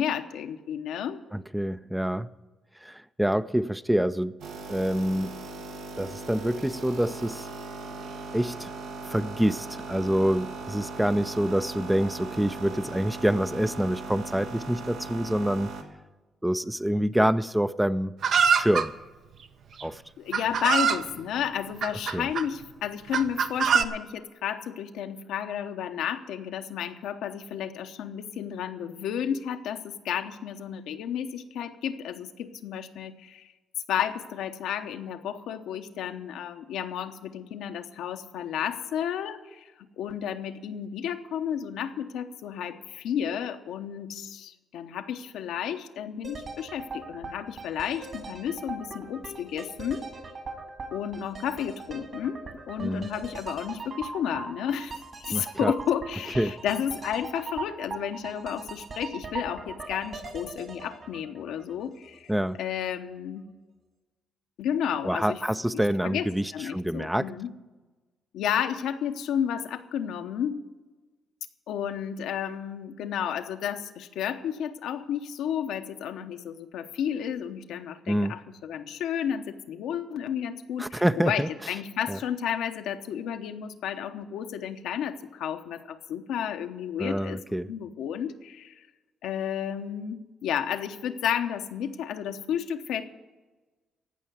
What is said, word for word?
Herd irgendwie, ne? Okay, ja. Ja, okay, verstehe. Also, ähm, das ist dann wirklich so, dass du's echt vergisst. Also, es ist gar nicht so, dass du denkst: „Okay, ich würde jetzt eigentlich gern was essen, aber ich komme zeitlich nicht dazu“, sondern so, es ist irgendwie gar nicht so auf deinem Schirm oft. Ja, beides, ne? Also, Okay. wahrscheinlich also, ich könnte mir vorstellen, wenn ich jetzt grad so durch deine Frage darüber nachdenke, dass mein Körper sich vielleicht auch schon 'n bisschen dran gewöhnt hat, dass es gar nicht mehr so 'ne Regelmäßigkeit gibt. Also, es gibt zum Beispiel zwei bis drei Tage in der Woche, wo ich dann, ähm, ja, morgens mit den Kindern das Haus verlasse und dann mit ihnen wiederkomme, so nachmittags, so halb vier. Und dann habe ich vielleicht dann bin ich beschäftigt und dann habe ich vielleicht 'n paar Nüsse und 'n bisschen Obst gegessen und noch Kaffee getrunken und dann Mhm. habe ich aber auch nicht wirklich Hunger, ne? Na klar, So, okay. das ist einfach verrückt. Also, wenn ich darüber auch so spreche, ich will auch jetzt gar nicht groß irgendwie abnehmen oder so. Ja. Ähm, genau, Aber also, ha ich hast du's ich denn am vergesse es Gewicht dann schon echt so, gemerkt? mhm. Ja, ich habe jetzt schon was abgenommen und, ähm, genau, also, das stört mich jetzt auch nicht so, weil's jetzt auch noch nicht so super viel ist und ich dann auch denke: Mhm. „Ach, ist ja ganz schön, dann sitzen die Hosen irgendwie ganz gut.“ Wobei ich jetzt eigentlich fast Ja. schon teilweise dazu übergehen muss, bald auch 'ne Hose denn kleiner zu kaufen, was auch super irgendwie weird Ah, ist und okay. ungewohnt. Ähm, ja, also, ich würde sagen, das Mitta also, das Frühstück fällt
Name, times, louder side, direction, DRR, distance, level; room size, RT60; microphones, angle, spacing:
voice 1, 0.0-1.2 20.2-33.5 33.9-50.0 50.9-52.4 52.7-62.3 62.6-63.5 64.6-65.4 65.7-67.5 68.3-70.6 71.7-87.4 87.7-88.9 89.2-93.0, left 9 dB, 85° left, 6 dB, 0.9 m, -32 dB
voice 2, 1.3-2.3 2.8-4.4 4.7-5.4 6.0-7.5 8.3-8.7 9.1-15.7 16.4-18.1 18.6-18.9 19.8-20.0 22.1-22.3 52.8-53.1 55.3-55.7 56.4-56.6 62.3-62.6 65.0-67.3 78.1-78.4 80.8-81.5 82.1-82.2 87.0-87.7, equal, 5° right, 14 dB, 0.4 m, -26 dB
sound 1, 4.4-15.8, right 3 dB, 80° right, 1.5 m, -39 dB
Chicken rooster, 18.2-18.9 19.8-19.9 20.3-21.0 21.8-22.5 23.1-23.8, right 6 dB, 65° right, 0.8 m, -23 dB
sound 2, 46.2-62.2 62.5-62.6, right 4 dB, 45° right, 2.3 m, -40 dB
16.0 x 5.7 x 9.4 m, 1.2 s
cardioid pair, 90°, 0 cm